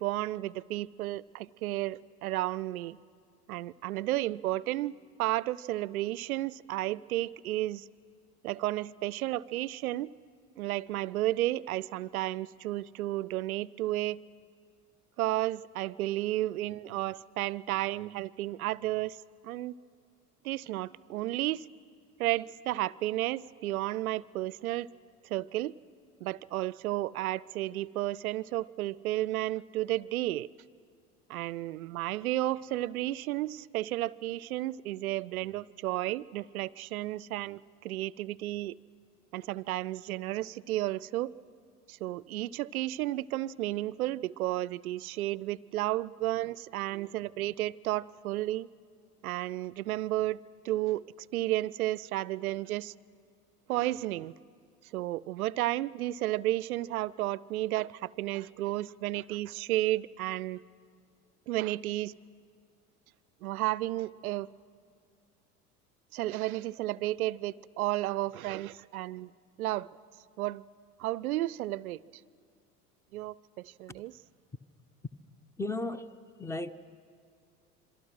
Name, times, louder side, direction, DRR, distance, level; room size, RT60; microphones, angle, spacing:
voice 1, 0.0-3.0 3.5-4.9 5.2-7.9 8.4-10.1 10.6-14.2 15.2-19.2 19.4-19.7 20.4-21.6 22.2-24.9 25.2-25.8 26.2-30.5 31.3-38.8 39.3-41.3 41.9-48.7 49.2-51.0 51.3-52.9 53.7-54.3 54.9-60.6 61.5-62.1 63.4-64.5 66.1-69.3 69.6-69.9 70.4-70.6 71.0-72.0 73.1-74.1, right 16 dB, 65° right, 23 dB, 0.6 m, -32 dB
voice 2, 75.6-76.1 76.4-76.7, left 2 dB, 5° left, 15 dB, 0.7 m, -34 dB
27.0 x 23.5 x 6.2 m, 2.2 s
figure-of-eight pair, 70°, 47 cm